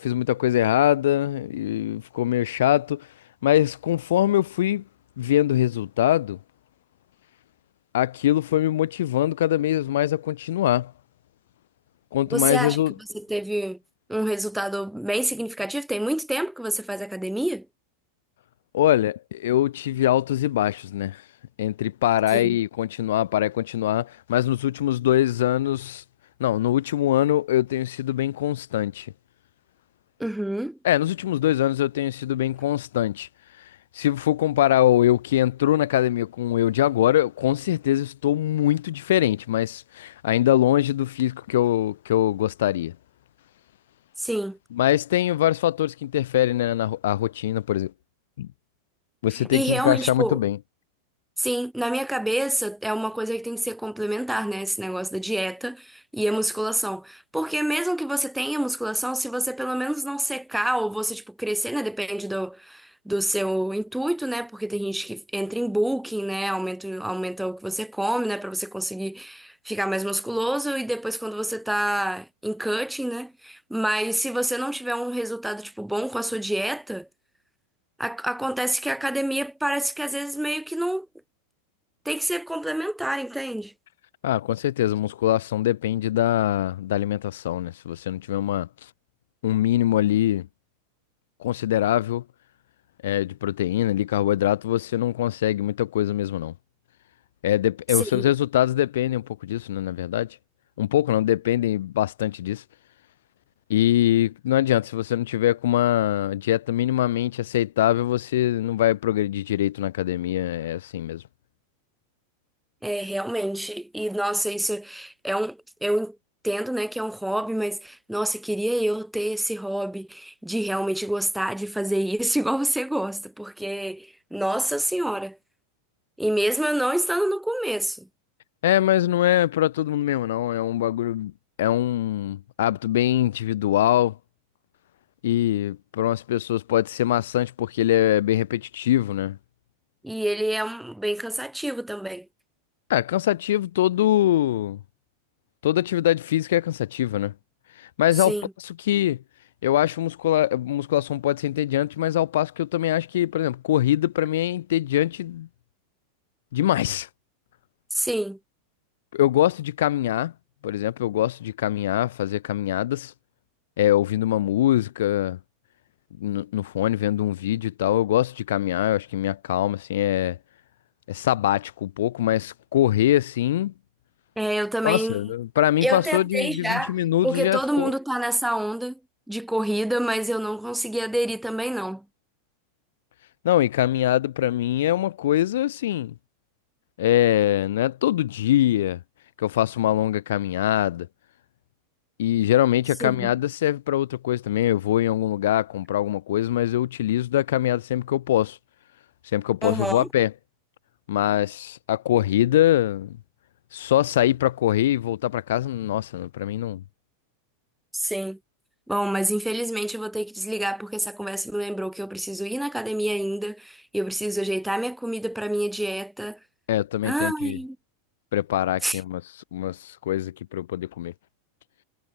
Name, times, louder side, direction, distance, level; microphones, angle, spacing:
voice 1, 0.0-3.1 3.4-4.8 5.2-6.4 7.9-10.9 12.1-12.9 18.7-21.2 21.6-26.0 26.4-29.1 30.8-33.3 33.6-33.7 33.9-42.9 44.7-47.9 48.4-48.5 49.2-50.6 84.2-88.7 89.4-90.5 91.4-92.2 93.0-96.5 97.4-100.3 100.8-102.6 103.7-111.2 128.6-131.3 131.6-134.1 135.2-139.4 142.9-144.8 145.6-147.3 147.8-148.4 148.6-149.2 149.6-155.5 156.5-157.1 159.1-160.3 160.6-163.1 163.8-165.4 166.2-170.4 171.1-173.7 174.8-177.9 183.4-186.1 187.0-189.0 189.4-191.1 192.2-198.6 199.3-200.3 201.1-203.2 203.7-206.8 216.7-217.6 218.3-219.2 219.5-221.1, left 13 dB, 60° left, 0.4 m, -23 dB
voice 2, 12.3-12.8 13.1-13.8 14.1-17.7 22.3-22.6 30.2-30.8 44.2-44.6 49.3-50.4 51.4-77.1 78.0-81.1 82.0-83.7 97.9-98.2 112.8-116.2 116.4-125.4 126.2-128.1 140.0-142.3 148.1-148.5 157.9-158.4 174.4-175.2 175.8-177.0 177.2-179.0 179.3-182.0 193.0-193.3 199.6-200.1 207.9-208.4 208.9-216.4 217.0-217.8 218.8-219.0, right 1 dB, ahead, 1.1 m, -27 dB
figure-of-eight pair, 90°, 0 cm